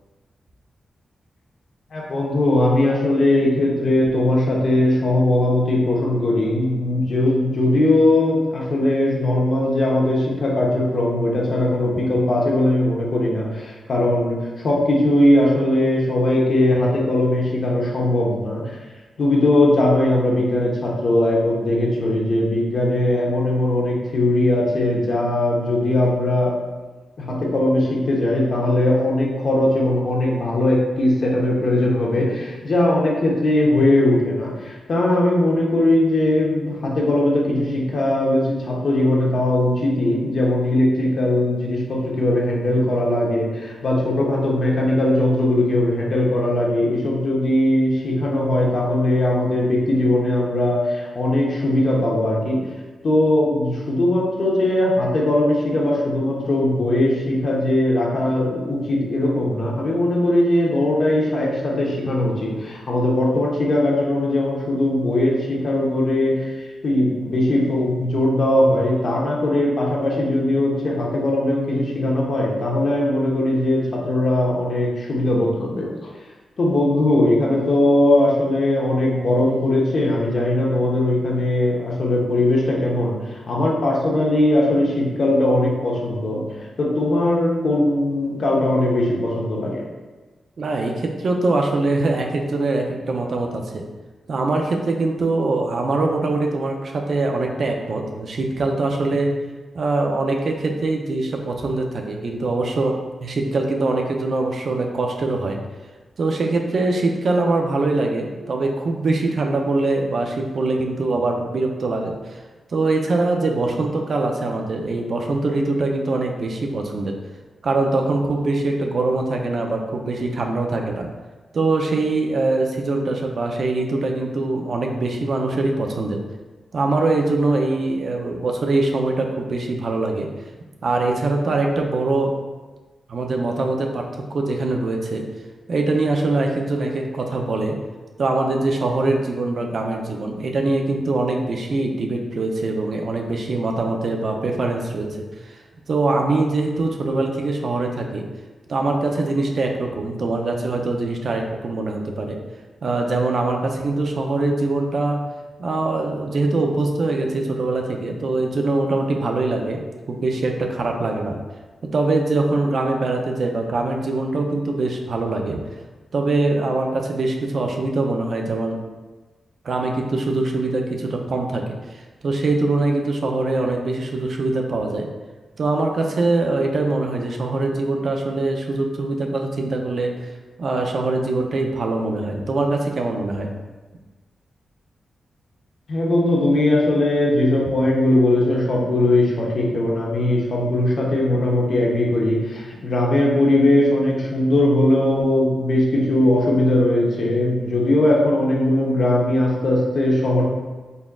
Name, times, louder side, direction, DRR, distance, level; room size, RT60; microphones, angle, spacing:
voice 1, 1.9-18.6 19.2-26.5 27.2-52.6 53.0-66.4 66.8-75.9 76.6-86.4 86.8-89.8 185.9-200.4, left 1 dB, 60° left, -3 dB, 0.9 m, -19 dB
voice 2, 90.6-93.8 94.3-99.3 99.7-102.9 103.2-105.6 106.2-112.4 112.7-117.1 117.6-121.1 121.5-126.2 126.7-130.3 130.8-132.3 133.1-135.2 135.7-137.8 138.2-145.6 145.9-148.2 148.7-152.4 152.8-155.2 155.6-159.8 160.1-161.4 161.9-165.7 166.1-168.8 169.6-175.1 175.6-180.3 180.6-183.5, right 2 dB, 65° right, 2 dB, 0.5 m, -23 dB
4.1 x 3.5 x 2.3 m, 1.2 s
cardioid pair, 65°, 0 cm